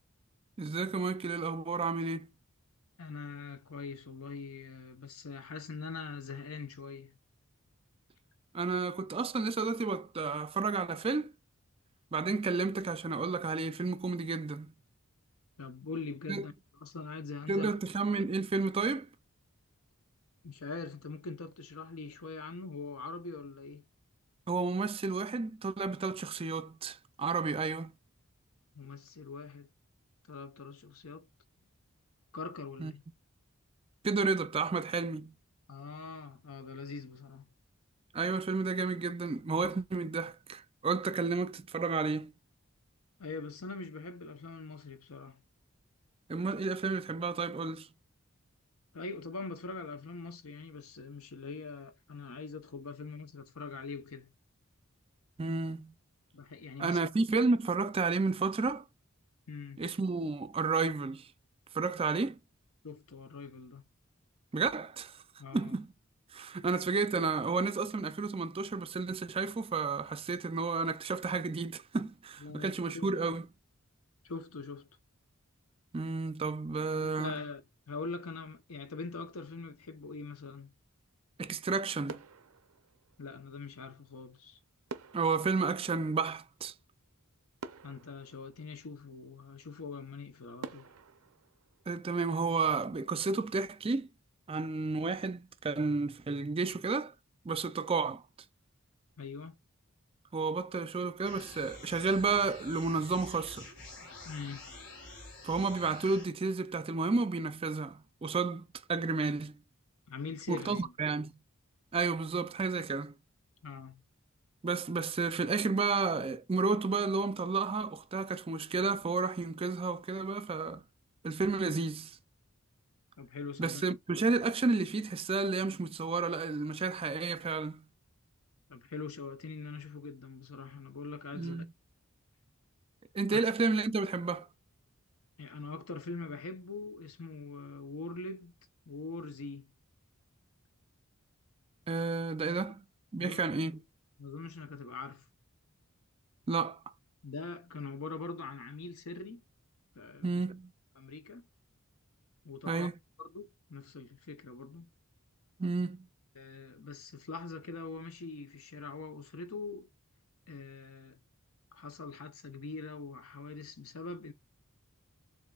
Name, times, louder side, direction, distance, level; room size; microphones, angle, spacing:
voice 1, 0.6-2.3 8.5-11.3 12.1-14.7 16.3-16.4 17.5-19.1 24.5-27.9 32.8-32.9 34.0-35.3 38.1-42.3 46.3-47.9 55.4-55.9 56.8-58.8 59.8-61.3 61.7-62.4 64.5-65.2 65.5-65.9 66.3-73.4 75.9-77.4 81.4-82.2 85.1-86.7 91.9-94.1 94.5-97.1 97.4-98.2 100.3-103.7 105.4-109.6 110.5-111.3 111.9-113.1 114.6-120.8 121.2-122.2 123.6-127.8 131.3-131.7 133.1-134.5 141.9-142.8 143.1-143.8 146.5-146.8 150.2-150.7 152.7-152.9 155.6-156.1, right 4 dB, 25° right, 0.4 m, -31 dB
voice 2, 3.0-7.2 15.6-16.5 16.8-17.7 20.4-23.9 28.7-29.7 30.3-31.3 32.3-33.0 35.7-37.5 43.2-45.4 48.9-54.3 56.3-57.0 59.5-59.8 62.8-63.8 65.4-65.8 72.4-73.2 74.2-74.9 76.9-80.7 83.2-84.6 87.8-90.9 99.2-99.5 104.2-104.7 110.1-110.9 113.6-114.0 123.2-123.8 128.7-131.6 133.3-133.4 135.4-138.5 138.9-139.7 143.2-143.4 144.2-145.2 147.2-149.4 149.9-150.4 151.0-151.5 152.4-152.9 153.2-154.9 156.3-159.9 160.5-161.2 161.7-164.3, left 4 dB, 80° left, 0.8 m, -43 dB
sound 1, 82.1-83.5 84.9-86.8 87.2-87.3 87.6-89.2 89.7-89.8 90.6-92.5 92.8-93.1, right 5 dB, 90° right, 0.6 m, -48 dB
sound 2, 101.2-106.2, left 2 dB, 55° left, 3.1 m, -49 dB
7.1 x 2.6 x 2.3 m
head